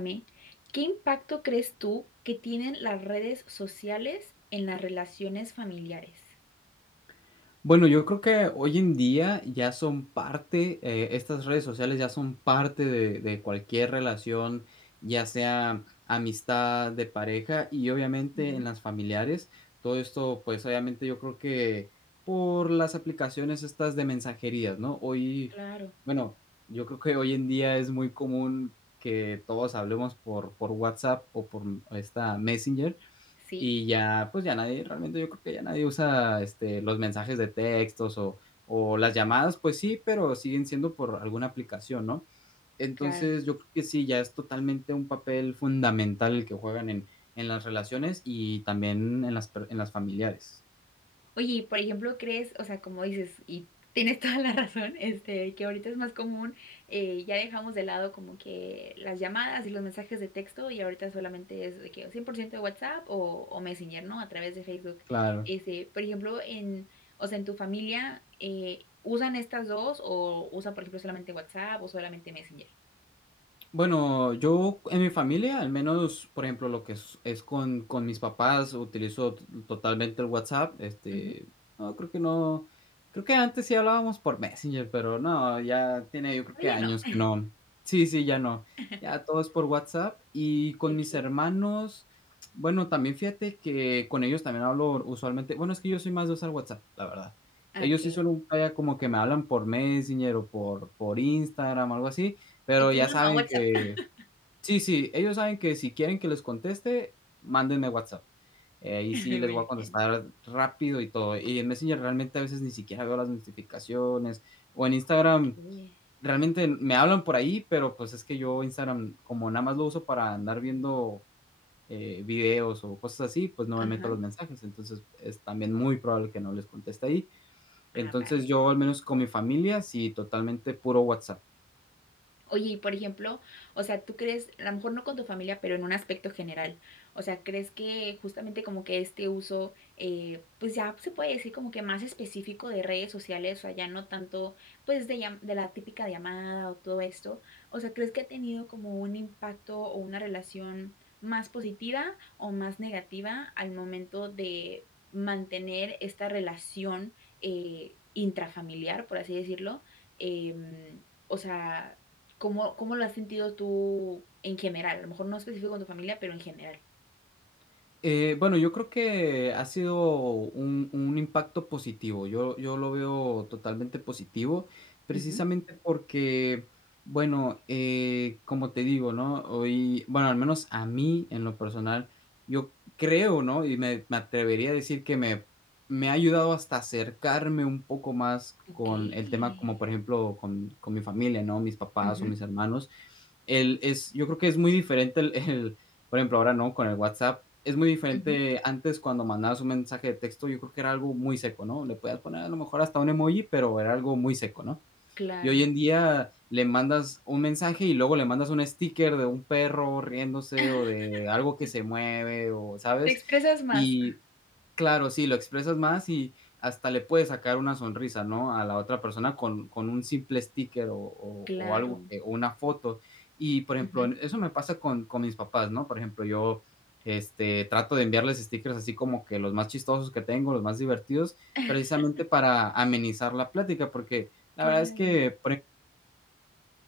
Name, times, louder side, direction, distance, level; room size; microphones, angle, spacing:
voice 1, 0.0-4.3 4.5-6.1 18.4-18.7 25.5-25.9 33.5-33.7 43.0-43.3 51.4-53.6 53.9-65.0 65.5-66.9 67.2-68.8 69.0-72.6 81.1-81.4 86.5-87.2 88.8-89.0 90.9-91.3 97.7-98.2 102.8-104.1 109.1-109.9 115.6-115.9 123.8-124.2 127.9-128.3 132.5-150.9 151.2-154.8 155.1-157.1 157.4-157.9 158.1-161.0 161.3-161.9 162.4-166.8 175.1-175.4 188.8-189.7 192.0-192.3 198.1-198.4 205.2-205.6 210.6-211.2 211.6-211.7 213.0-214.1 221.5-222.1 223.9-224.1 231.5-231.8 234.6-235.2, left 2 dB, 45° left, 1.2 m, -34 dB
voice 2, 7.6-14.6 15.0-15.8 16.1-21.8 22.3-25.5 26.1-26.3 26.7-28.7 29.0-32.9 33.6-38.3 38.7-42.2 42.8-47.0 47.4-50.6 65.1-65.5 73.7-81.4 81.8-82.7 83.1-87.4 87.9-88.6 89.0-92.0 92.5-97.3 97.8-102.3 102.7-103.9 104.6-107.1 107.4-108.2 108.8-113.4 113.7-114.4 114.8-115.5 116.2-121.2 121.9-127.2 127.9-131.4 168.0-176.6 177.1-182.1 182.5-182.7 183.0-185.4 185.9-193.1 193.5-195.7 196.1-204.8 205.4-213.1 213.7-214.1 214.8-216.3 216.6-226.6 227.1-231.3 231.7-234.2 234.6-235.6, left 2 dB, 25° left, 0.6 m, -28 dB
6.1 x 3.1 x 2.4 m
head